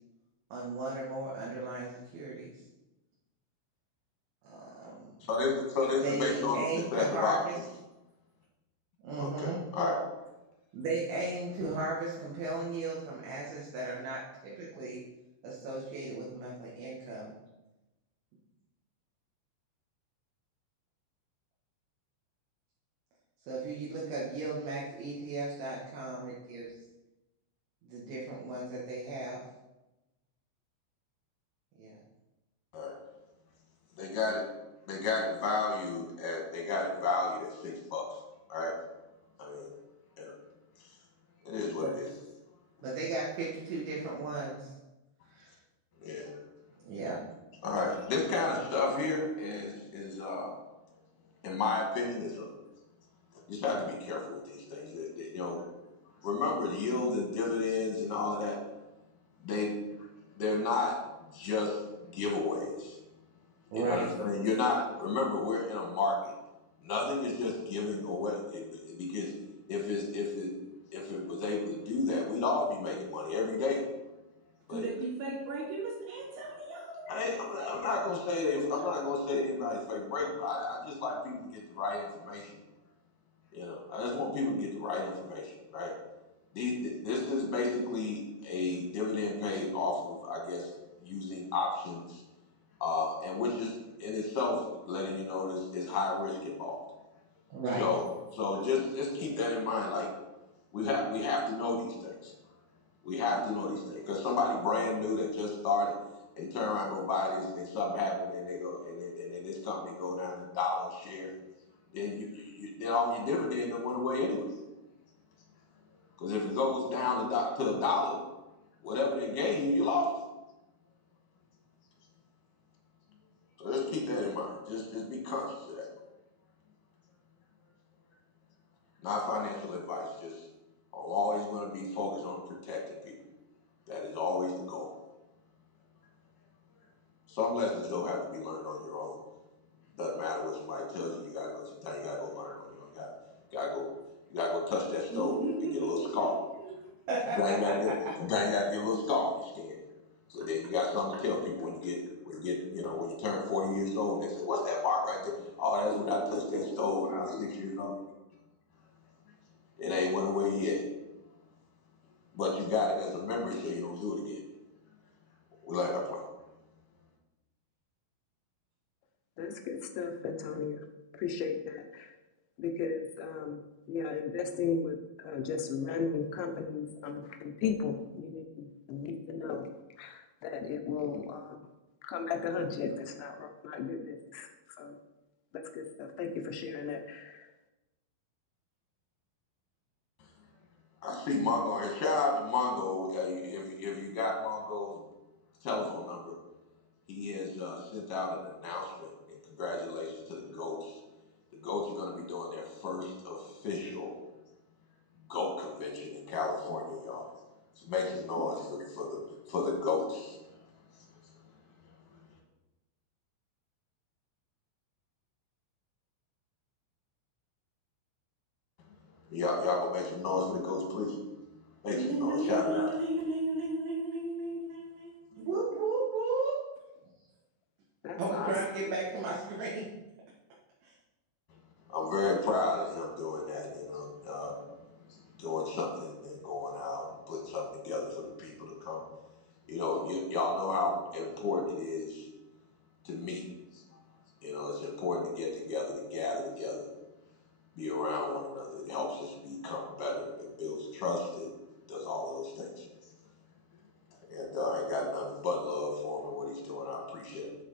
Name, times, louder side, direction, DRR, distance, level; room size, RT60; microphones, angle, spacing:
voice 1, 0.5-2.5 4.4-5.1 5.9-7.6 9.0-9.6 10.7-15.0 15.4-17.3 23.5-26.7 27.8-29.4 31.8-32.0 41.8-41.9 42.8-44.7 45.3-45.6 46.2-46.3 46.8-47.2 63.7-64.1 97.5-97.9 147.1-147.6 225.4-226.6 228.2-229.9 230.8-230.9, right 3 dB, 70° right, -5 dB, 3.8 m, -35 dB
voice 2, 5.3-7.6 9.2-10.0 32.7-32.9 34.0-34.5 34.9-38.1 38.5-38.7 39.4-39.7 40.2-40.3 41.4-42.1 46.0-46.3 47.6-50.5 51.4-52.5 53.5-55.7 56.2-58.6 59.4-59.7 60.0-60.1 60.3-61.0 61.3-63.0 63.8-66.3 66.8-69.3 69.7-70.5 70.9-73.8 74.7-74.9 77.1-82.6 83.5-85.9 86.5-90.7 91.0-92.2 92.8-96.8 97.8-98.0 98.3-100.1 100.7-102.3 103.0-106.0 106.4-111.3 111.9-114.5 116.2-118.2 118.8-120.1 123.6-125.9 129.0-130.4 130.9-133.1 133.9-134.9 137.3-139.2 140.0-143.1 143.5-143.9 144.3-145.3 145.7-146.3 147.4-147.9 148.2-149.8 150.3-155.3 155.6-158.0 159.8-160.8 162.3-164.4 165.7-166.2 191.0-195.0 195.6-196.3 197.1-201.0 201.6-204.1 205.3-207.3 207.8-209.2 209.5-210.4 219.3-221.2 221.8-222.9 231.9-234.7 235.1-239.0 239.7-242.3 243.0-243.4 243.7-243.8 244.4-246.9 247.8-251.5 251.9-252.9 254.3-257.5, left 3 dB, 50° left, 0 dB, 2.9 m, -33 dB
voice 3, 74.7-77.3 77.6-77.9 145.1-146.3 146.5-146.8 155.9-157.2 208.3-208.4 221.9-225.5, right 2 dB, 90° right, -5 dB, 5.9 m, -35 dB
voice 4, 169.4-170.9 171.1-172.2 172.6-173.6 173.9-179.7 180.0-181.6 182.0-184.5 184.8-185.0 185.5-187.5 228.0-228.9, left 6 dB, 75° left, 6 dB, 3.0 m, -36 dB
10.0 x 8.3 x 4.3 m, 1.0 s
omnidirectional pair, 5.9 m